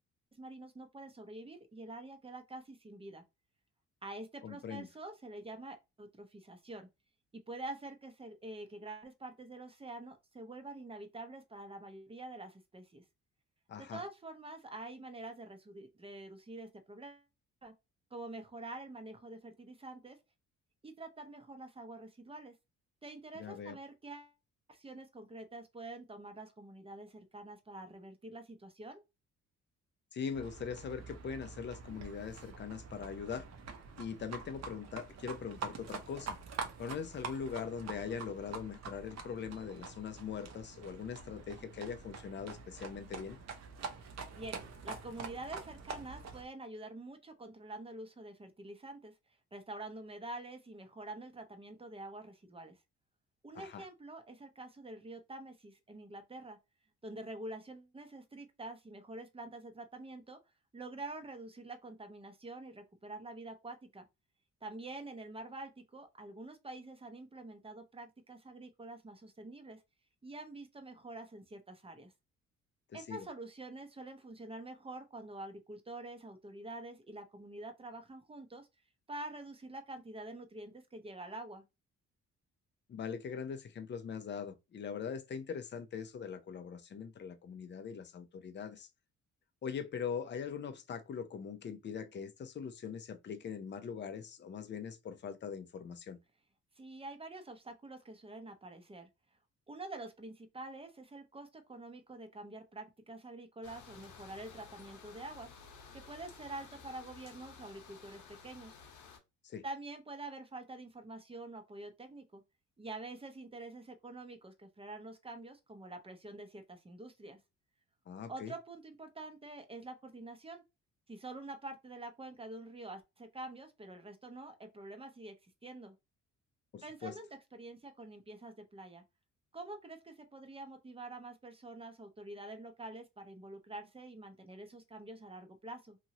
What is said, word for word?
marinos no pueden sobrevivir y el área queda casi sin vida. A este Comprendo. proceso se le llama eutrofización y puede hacer que, se- eh, que grandes partes del océano se vuelvan inhabitables para la mayoría de las especies. De Ajá. todas formas, hay maneras de resudi- reducir este problema, como mejorar el manejo de fertilizantes y tratar mejor las aguas residuales. ¿Te Ya interesa veo. saber qué acciones concretas pueden tomar las comunidades cercanas para revertir la situación? Sí, me gustaría saber qué pueden hacer las comunidades cercanas para ayudar. Y también tengo pregunta- quiero preguntarte otra cosa. ¿Conoces algún lugar donde hayan logrado mejorar el problema de las zonas muertas o alguna estrategia que haya funcionado especialmente bien? Bien, las comunidades cercanas pueden ayudar mucho controlando el uso de fertilizantes, restaurando humedales y mejorando el tratamiento de aguas residuales. Un Ajá, ejemplo es el caso del río Támesis en Inglaterra, donde regulaciones estrictas y mejores plantas de tratamiento lograron reducir la contaminación y recuperar la vida acuática. También en el mar Báltico, algunos países han implementado prácticas agrícolas más sostenibles y han visto mejoras en ciertas áreas. te Estas sigo. soluciones suelen funcionar mejor cuando agricultores, autoridades y la comunidad trabajan juntos para reducir la cantidad de nutrientes que llega al agua. Vale, qué grandes ejemplos me has dado. Y la verdad está interesante eso de la colaboración entre la comunidad y las autoridades. Oye, pero ¿hay algún obstáculo común que impida que estas soluciones se apliquen en más lugares o más bien es por falta de información? Sí, hay varios obstáculos que suelen aparecer. Uno de los principales es el costo económico de cambiar prácticas agrícolas o mejorar el tratamiento de aguas, que puede ser alto para gobiernos o agricultores pequeños. Sí, También puede haber falta de información o apoyo técnico, y a veces intereses económicos que frenan los cambios, como la presión de ciertas industrias. ah, ok, Otro punto importante es la coordinación. Si solo una parte de la cuenca de un río hace cambios, pero el resto no, el problema sigue existiendo. por Pensando en supuesto. tu experiencia con limpiezas de playa, ¿cómo crees que se podría motivar a más personas o autoridades locales para involucrarse y mantener esos cambios a largo plazo?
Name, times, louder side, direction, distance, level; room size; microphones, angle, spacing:
voice 1, 0.4-3.2 4.0-6.9 7.3-13.0 13.8-17.2 17.6-17.7 18.1-20.2 20.8-22.6 23.0-24.3 24.7-29.0 44.0-49.2 49.5-52.8 53.4-56.6 57.0-60.4 60.7-64.1 64.6-69.8 70.2-72.1 72.9-78.7 79.1-81.6 96.8-99.1 99.7-105.5 105.9-108.7 109.6-112.4 112.8-117.4 118.3-120.6 121.1-126.0 126.8-129.0 129.5-136.0, right 2 dB, 20° right, 0.7 m, -47 dB
voice 2, 4.4-4.9 13.7-14.0 23.3-23.8 30.1-33.5 34.0-36.4 36.8-43.4 53.5-53.9 72.9-73.3 82.9-88.9 89.6-96.2 109.4-109.6 118.1-118.5 126.7-127.1, left 6 dB, 40° left, 0.5 m, -41 dB
Livestock farm animals working animals, 30.3-46.4, right 5 dB, 60° right, 0.8 m, -46 dB
sound 1, 103.6-109.2, left 5 dB, 75° left, 0.9 m, -54 dB
2.9 x 2.6 x 2.8 m
cardioid pair, 90°, 30 cm